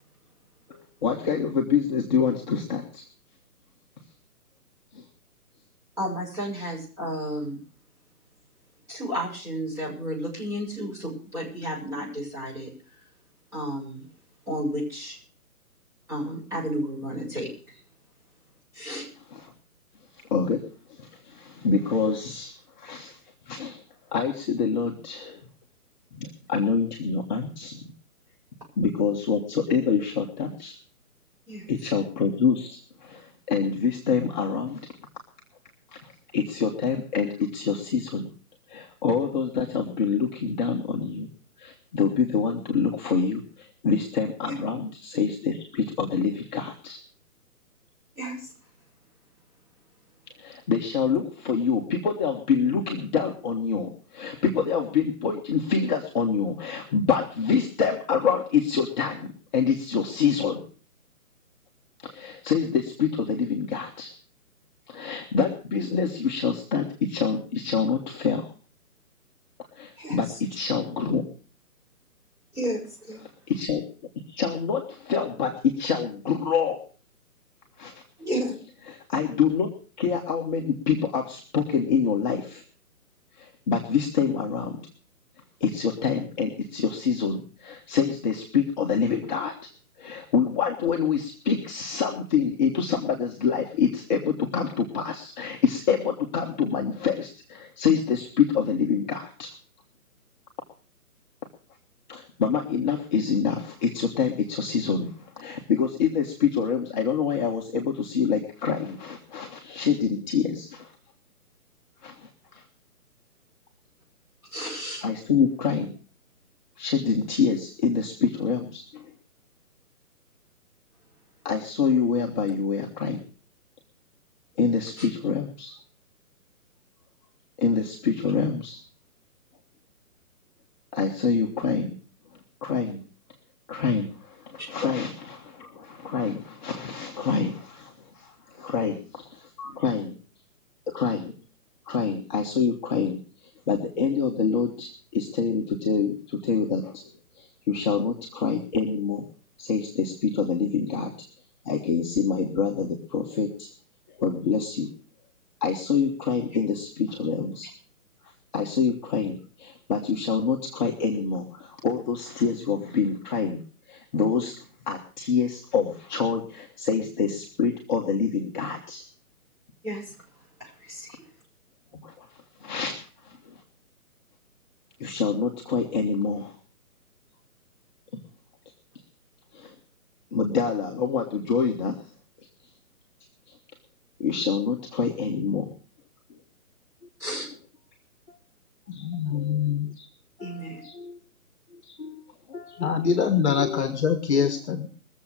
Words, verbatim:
What kind of a business do you want to start? Uh, my son has um, two options that we're looking into, so but we have not decided um, on which um, avenue we're going to take. Okay. Because I see the Lord anointing your hands, because whatsoever you shall touch, yes, it shall produce. And this time around, it's your time and it's your season. All those that have been looking down on you, they'll be the one to look for you this time around, says the Spirit of the living God. Yes. They shall look for you. People that have been looking down on you. People that have been pointing fingers on you. But this time around, it's your time and it's your season, says the Spirit of the living God. That business you shall start, it shall, it shall not fail, yes, but it shall grow. Yes. It shall, it shall not fail, but it shall grow. Yes. I do not care how many people have spoken in your life, but this time around, it's your time and it's your season, says the Spirit of the living God. We want, when we speak something into somebody's life, it's able to come to pass. It's able to come to manifest, says the Spirit of the living God. Mama, enough is enough. It's your time, it's your season. Because in the spiritual realms, I don't know why I was able to see you like crying, shedding tears. I see you crying, shedding tears in the spiritual realms. I saw you whereby you were crying in the spiritual realms. In the spiritual realms. I saw you crying, crying, crying, crying, crying, crying, crying, crying, crying, crying. I saw you crying. But the angel of the Lord is telling me to tell you, to tell you that you shall not cry anymore, says the Spirit of the living God. I can see my brother, the prophet. God bless you. I saw you crying in the spiritual realms. I saw you crying, but you shall not cry anymore. All those tears you have been crying, those are tears of joy, says the Spirit of the living God. Yes, I receive. You shall not cry anymore. Modala, I don't want to join us. You shall not cry anymore. Amen.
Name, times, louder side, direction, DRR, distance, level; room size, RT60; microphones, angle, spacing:
voice 1, 1.0-3.0 4.9-5.0 19.3-19.5 20.3-20.6 20.9-23.2 23.4-23.8 24.1-25.4 26.1-27.8 28.8-30.8 31.7-34.9 35.9-36.0 36.3-38.3 38.7-41.3 41.6-47.0 50.4-60.6 62.0-64.1 64.9-68.5 69.7-71.2 73.5-73.8 74.3-76.8 77.8-78.0 78.9-79.7 80.0-82.6 83.4-84.8 85.6-89.5 90.0-99.5 102.1-110.9 112.0-112.6 115.0-115.9 116.8-119.1 121.4-123.2 124.6-125.7 127.6-128.8 130.9-132.0 132.6-133.0 133.7-140.2 140.9-141.3 141.9-143.2 143.7-149.3 149.6-151.1 151.6-153.7 154.2-154.9 155.6-157.7 158.5-163.6 163.9-164.5 164.9-169.0 172.0-172.3 172.6-173.5 175.0-176.5 178.1-178.2 179.5-179.7 180.3-182.0 184.2-185.7 192.5-192.6 193.0-193.1, left 6 dB, 30° left, 0 dB, 1.6 m, -26 dB
voice 2, 6.0-7.6 8.9-12.7 13.5-14.0 14.5-15.2 16.1-17.8 18.7-19.1 31.5-31.7 44.4-44.5 48.2-48.5 70.0-70.2 72.5-73.2 78.2-78.5 114.5-115.0 125.0-125.1 134.6-134.7 169.8-170.1 170.6-171.2 187.2-187.5 190.4-190.8, equal, 5° right, -7 dB, 7.3 m, -32 dB
voice 3, 188.9-189.9 190.4-191.2 192.0-192.1 192.5-194.9, left 7 dB, 45° left, 8 dB, 1.7 m, -25 dB
21.5 x 7.6 x 6.6 m, 0.40 s
figure-of-eight pair, 145°, 45 cm